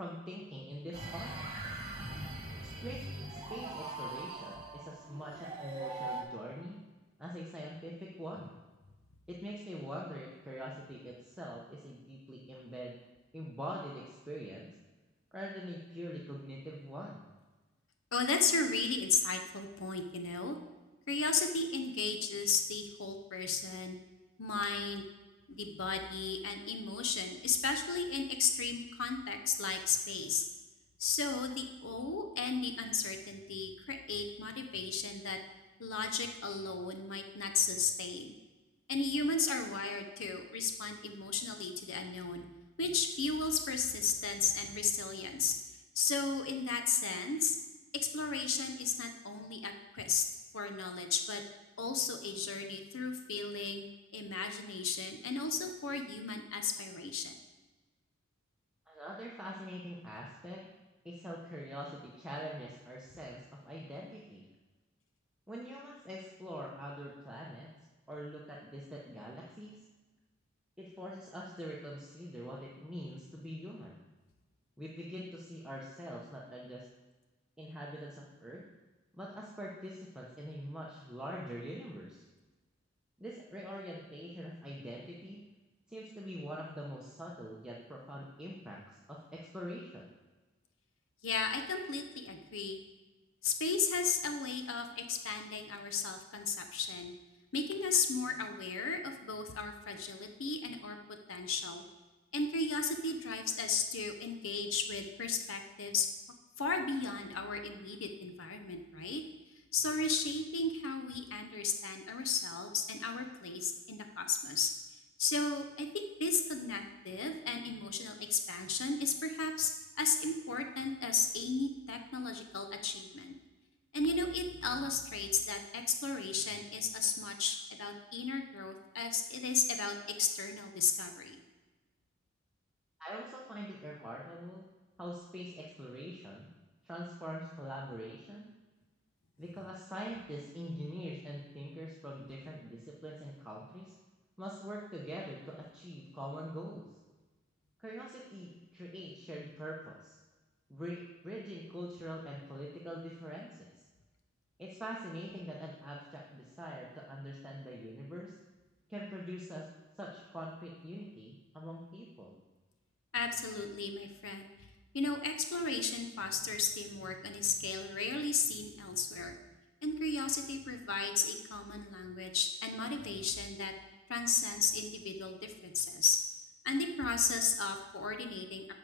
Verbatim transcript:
from thinking in this context. Space, space exploration is as much an emotional journey as a scientific one. It makes me wonder if curiosity itself is a deeply embed, embodied experience rather than a purely cognitive one. Oh, that's a really insightful point, you know. Curiosity engages the whole person, mind, the body, and emotion, especially in extreme contexts like space. So the awe and the uncertainty create motivation that logic alone might not sustain. And humans are wired to respond emotionally to the unknown, which fuels persistence and resilience. So, in that sense, exploration is not only a quest for knowledge, but also a journey through feeling, imagination, and also for human aspiration. Another fascinating aspect is how curiosity challenges our sense of identity. When humans explore other planets or look at distant galaxies, it forces us to reconsider what it means to be human. We begin to see ourselves not as just inhabitants of Earth, but as participants in a much larger universe. This reorientation of identity seems to be one of the most subtle yet profound impacts of exploration. Yeah, I completely agree. Space has a way of expanding our self conception, making us more aware of both our fragility and our potential. And curiosity drives us to engage with perspectives far beyond our immediate environment, right? So, reshaping how we understand ourselves and our place in the cosmos. So, I think this cognitive and emotional expansion is perhaps as important as any technological achievement. And you know, it illustrates that exploration is as much about inner growth as it is about external discovery. I also find it remarkable how space exploration transforms collaboration because as scientists, engineers, and thinkers from different disciplines and countries must work together to achieve common goals. Curiosity creates shared purpose, bri- bridging cultural and political differences. It's fascinating that an abstract desire to understand the universe can produce us such concrete unity among people. Absolutely, my friend. You know, exploration fosters teamwork on a scale rarely seen elsewhere, and curiosity provides a common language and motivation that transcends individual differences. And the process of coordinating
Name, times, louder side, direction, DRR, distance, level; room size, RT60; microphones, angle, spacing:
voice 1, 0.0-1.8 2.6-6.8 7.2-8.6 9.3-13.0 13.3-14.7 15.3-17.3 58.9-60.7 61.0-64.5 65.5-67.7 68.1-69.8 70.8-74.0 74.8-76.9 77.6-78.7 79.1-82.2 83.2-85.4 85.9-90.1 133.0-134.6 135.0-136.5 136.8-138.5 139.4-144.0 144.4-146.9 147.8-150.2 150.7-153.7 154.6-158.4 158.9-159.7 159.9-162.4, equal, 5° right, -4 dB, 0.9 m, -44 dB
sound 1, 0.9-6.2, right 2 dB, 30° right, 1.8 m, -41 dB
voice 2, 18.1-20.6 21.1-24.0 24.4-25.1 25.5-30.4 31.0-35.4 35.8-38.3 38.9-42.4 42.8-45.5 46.0-47.6 47.9-50.2 50.5-51.4 51.8-53.9 54.1-57.4 91.2-92.8 93.4-97.1 97.5-101.0 101.3-101.8 102.3-106.1 106.6-109.2 109.7-114.7 115.2-115.9 116.2-119.7 119.9-123.3 123.9-131.4 163.1-164.5 164.9-169.3 169.8-173.7 174.1-176.2 176.6-178.6, left 5 dB, 90° left, 6 dB, 0.9 m, -34 dB
8.4 x 5.2 x 6.3 m, 1.2 s
head